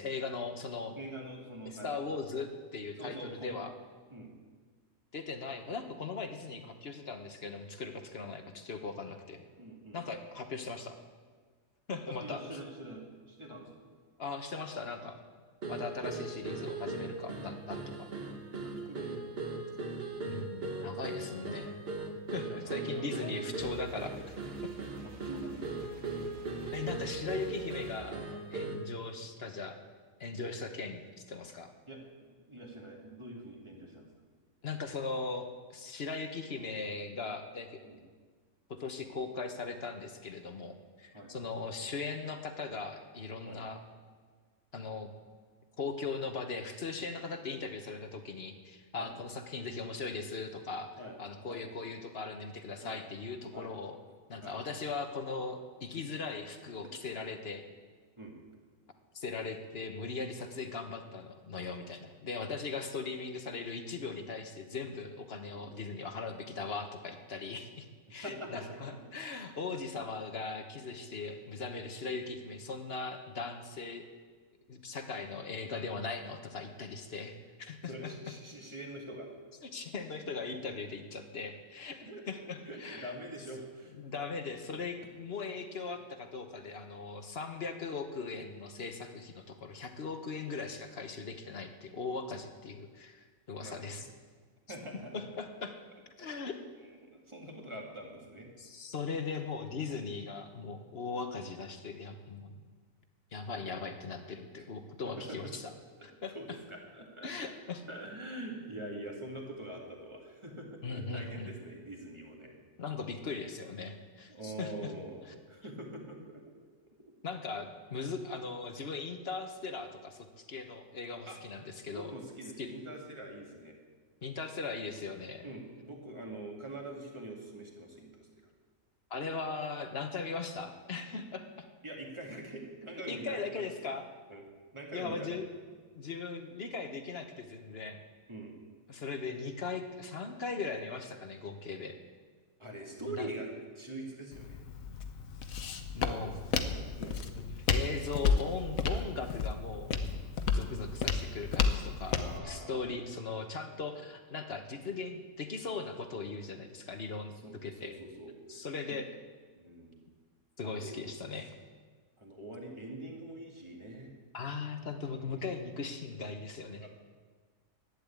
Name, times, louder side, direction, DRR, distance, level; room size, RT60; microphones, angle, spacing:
voice 1, 0.0-1.0 1.6-3.7 5.1-9.4 9.9-11.0 11.9-12.6 14.2-15.2 15.7-18.1 20.2-21.7 22.3-24.1 26.7-28.2 28.5-29.8 30.2-31.7 34.6-37.8 38.7-43.8 44.7-45.1 45.8-50.9 51.2-54.0 54.3-57.6 59.1-74.0 74.7-78.1 79.6-83.1 84.0-94.1 95.1-95.7 96.2-96.6 98.6-102.5 103.3-105.7 106.0-106.6 107.2-107.8 110.8-111.5 112.8-114.9 117.2-122.1 122.6-122.7 124.2-125.5 129.1-131.7 133.1-134.0 134.9-135.4 135.9-138.0 138.9-142.0 143.1-143.3 145.9-146.4 147.7-149.9 150.5-157.3 157.6-158.0 158.5-159.1 160.6-161.5 164.3-166.9, left 4 dB, 45° left, 7 dB, 1.3 m, -39 dB
voice 2, 1.0-2.0 3.0-3.5 4.1-4.3 9.6-10.1 12.1-13.9 18.5-19.2 21.3-21.4 22.4-23.5 25.0-25.8 28.6-28.8 31.9-32.1 32.5-34.1 37.8-38.0 41.1-41.3 43.4-43.6 48.9-49.1 51.0-51.2 51.5-51.6 52.8-53.0 53.5-53.7 54.4-54.6 58.2-58.4 65.5-65.7 68.2-69.1 77.8-79.3 82.0-82.3 82.6-83.9 84.7-84.8 93.6-94.1 94.7-95.3 96.2-96.3 97.0-98.5 104.6-104.7 105.3-105.4 106.0-106.1 106.3-107.5 107.9-112.5 114.3-115.2 115.5-116.4 117.0-117.1 121.3-121.4 121.9-123.8 125.4-128.3 131.8-133.7 134.3-134.4 134.7-135.3 138.3-138.6 142.6-144.6 147.0-147.2 152.1-153.0 157.4-158.6 158.9-159.0 159.5-160.0 160.6-161.0 162.2-164.1 165.1-165.4 166.7-166.9, right 1 dB, 20° right, 0 dB, 2.3 m, -44 dB
sound 1, 15.6-28.9, right 3 dB, 45° right, 1.5 m, -39 dB
sound 2, 23.6-28.0, right 1 dB, 85° right, 2.5 m, -51 dB
Walk footsteps, 144.3-152.4, left 5 dB, 70° left, 1.3 m, -32 dB
12.0 x 9.9 x 8.5 m, 1.5 s
omnidirectional pair, 1.5 m